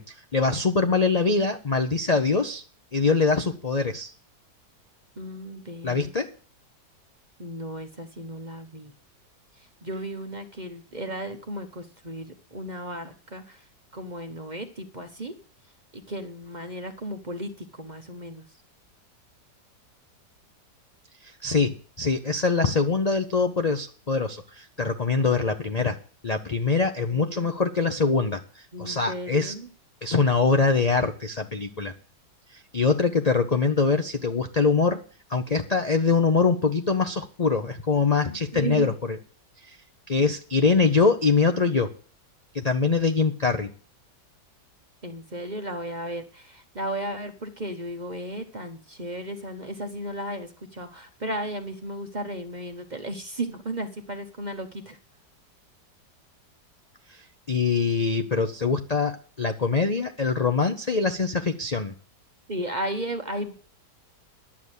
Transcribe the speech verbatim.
le va súper mal en la vida, maldice a Dios y Dios le da sus poderes. Mm, ¿La viste? No, esa sí no la vi. Yo vi una que era como de construir una barca como de Noé, tipo así, y que el man era como político, más o menos. Sí, sí, esa es la segunda del Todopoderoso. Te recomiendo ver la primera. La primera es mucho mejor que la segunda. O sea, es, es una obra de arte esa película. Y otra que te recomiendo ver si te gusta el humor, aunque esta es de un humor un poquito más oscuro, es como más chistes sí. negros, por él, que es Irene, yo y mi otro yo, que también es de Jim Carrey. En serio, la voy a ver. La voy a ver porque yo digo, eh, tan chévere, esa, no, esa sí no la había escuchado. Pero ay, a mí sí me gusta reírme viendo televisión, así parezco una loquita. Y, pero ¿te gusta la comedia, el romance y la ciencia ficción? Sí, ahí, ahí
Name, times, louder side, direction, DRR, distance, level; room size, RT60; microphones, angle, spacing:
voice 1, 0.0-2.6 2.9-4.1 5.8-6.3 21.4-26.0 26.2-29.5 30.0-31.9 32.5-35.0 35.3-39.2 39.6-39.8 40.1-41.9 42.5-43.7 57.5-59.1 59.4-61.9, left 4 dB, 45° left, 6 dB, 0.5 m, -23 dB
voice 2, 5.2-6.1 7.4-8.9 9.8-13.6 13.9-15.4 15.9-18.4 25.2-25.3 27.1-27.5 28.7-29.7 38.3-38.9 45.0-55.0 62.5-63.5, right 1 dB, 35° right, 6 dB, 0.9 m, -35 dB
11.0 x 7.3 x 8.2 m, 0.40 s
omnidirectional pair, 1.8 m